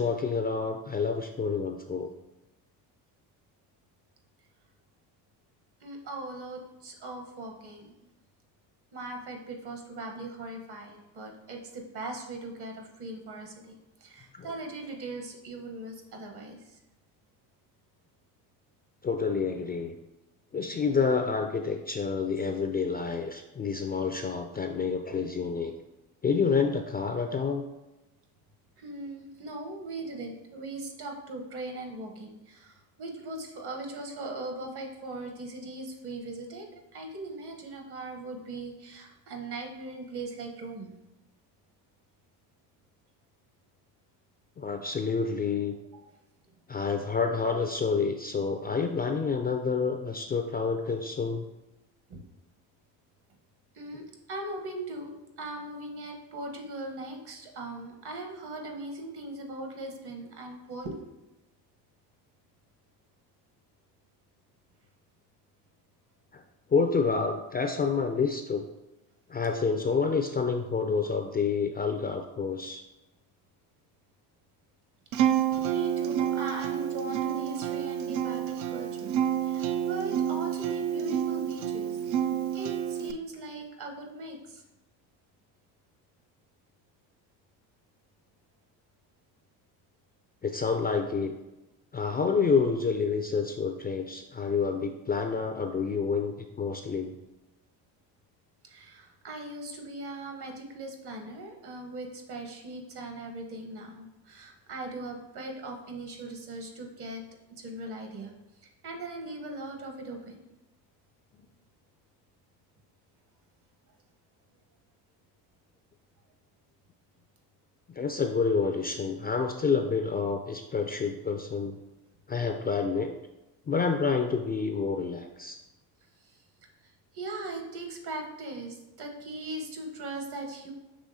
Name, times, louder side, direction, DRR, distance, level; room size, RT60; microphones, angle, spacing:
voice 1, 0.0-2.1 14.3-14.5 19.0-20.0 20.5-25.7 26.2-27.6 44.6-45.7 46.7-51.4 66.3-66.4 66.7-68.7 69.3-72.8 90.4-91.3 91.9-97.1 118.0-121.7 122.3-123.1 123.7-125.6, left 5 dB, 25° left, 5 dB, 0.3 m, -28 dB
voice 2, 5.8-8.1 8.9-16.8 28.8-41.0 52.1-52.2 53.7-61.0 75.6-79.1 79.4-82.0 82.5-84.6 98.6-107.2 107.6-108.3 108.8-110.5 126.2-126.4 126.8-130.7, right 2 dB, 60° right, 3 dB, 1.2 m, -39 dB
Acoustic guitar, 75.1-83.1, right 10 dB, 80° right, 0.5 m, -29 dB
6.2 x 3.1 x 2.8 m, 0.98 s
supercardioid pair, 65°, 44 cm